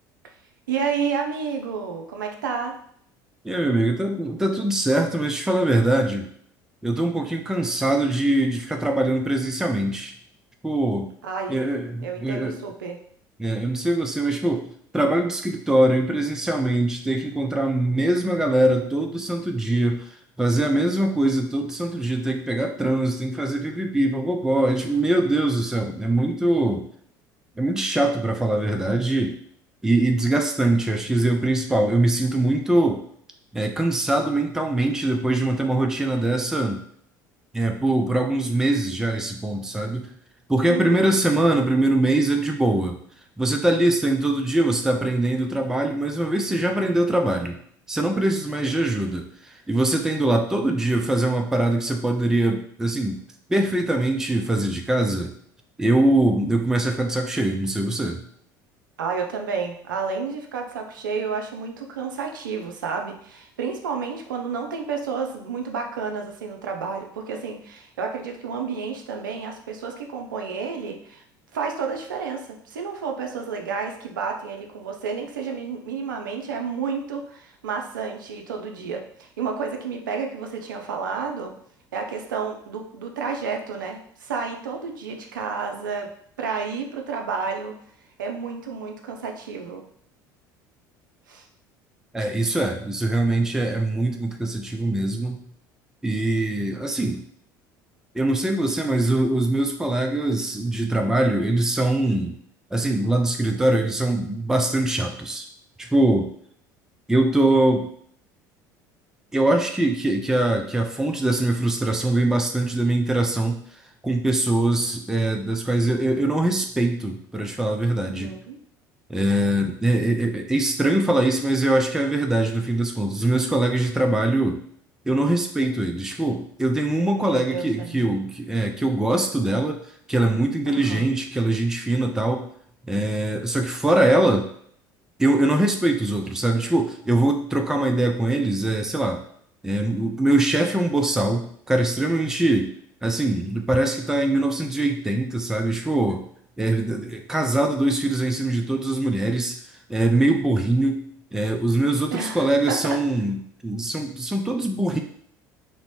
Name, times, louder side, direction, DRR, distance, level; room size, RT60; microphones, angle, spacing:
voice 1, 0.7-2.8 11.2-11.7 12.0-13.0 40.7-41.1 59.0-71.2 71.5-81.5 81.9-86.1 86.4-87.7 88.2-89.8 91.3-91.4 118.0-118.6 127.1-128.1 130.7-131.1 152.1-153.0, right 5 dB, 80° right, 4 dB, 0.4 m, -30 dB
voice 2, 3.4-6.3 6.8-10.1 10.6-11.1 11.5-12.6 13.4-20.1 20.4-26.8 27.6-29.4 29.8-33.0 33.5-36.8 37.5-40.1 40.5-43.0 43.4-47.6 47.9-53.2 53.5-55.3 55.8-58.2 92.1-95.4 96.0-97.2 98.1-102.4 102.7-105.5 105.8-106.3 107.1-107.9 109.3-113.6 114.0-118.3 119.1-124.6 125.1-129.8 130.1-132.5 132.9-134.5 135.2-139.2 139.6-142.7 143.0-146.2 146.6-149.6 149.9-151.1 151.3-153.4 153.6-155.0, right 1 dB, 5° right, 3 dB, 0.4 m, -22 dB
2.5 x 2.0 x 3.1 m, 0.64 s
hypercardioid pair, 65°, 10 cm